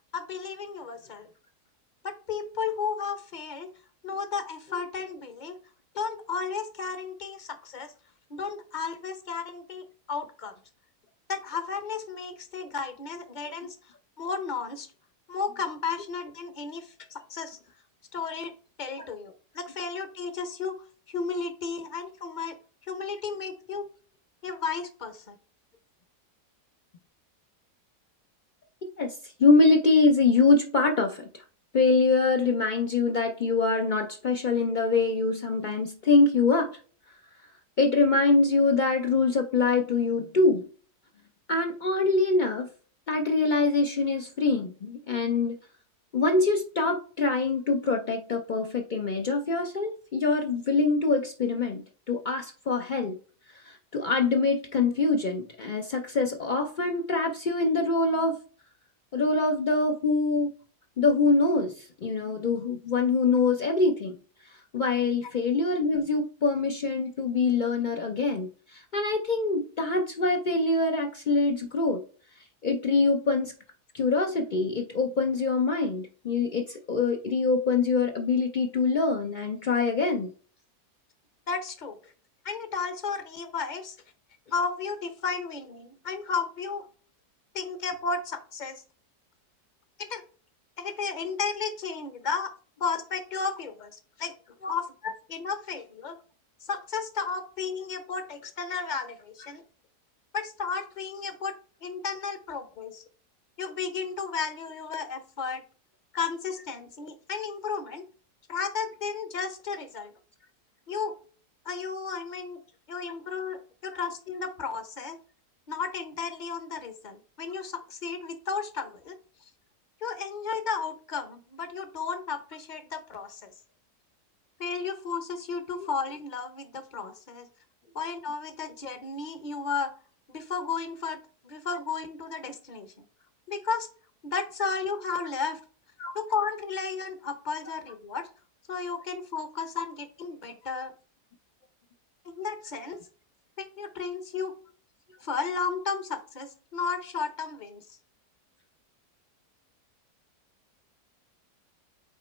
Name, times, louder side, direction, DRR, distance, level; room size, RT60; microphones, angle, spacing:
voice 1, 0.1-1.3 2.0-3.7 4.0-5.6 5.9-7.9 8.3-10.5 11.3-13.8 14.2-14.9 15.3-17.6 18.1-18.5 18.8-20.7 21.1-22.6 22.9-23.8 24.4-25.4 81.5-82.1 82.4-84.0 84.5-86.9 87.5-88.8 90.1-90.2 90.8-92.5 92.8-94.3 94.7-96.2 96.6-99.6 100.3-101.5 101.8-103.0 103.6-105.6 106.1-108.1 108.5-110.1 110.9-111.1 111.6-112.6 112.9-115.2 115.7-119.2 120.0-123.5 124.6-127.5 127.9-129.9 130.3-132.9 133.5-133.9 134.2-135.6 136.1-138.3 138.7-140.9 142.2-143.0 143.6-144.5 145.2-148.0, left 5 dB, 40° left, 9 dB, 0.7 m, -33 dB
voice 2, 29.0-31.3 31.7-36.7 37.8-40.6 41.5-42.7 43.1-45.6 46.1-53.2 53.6-58.4 59.1-60.5 61.0-64.2 64.7-72.0 72.6-73.5 73.9-80.3 94.6-94.7 125.8-125.9 136.0-136.1, left 3 dB, 80° left, 4 dB, 0.4 m, -24 dB
8.3 x 2.9 x 4.3 m, 0.40 s
omnidirectional pair, 1.7 m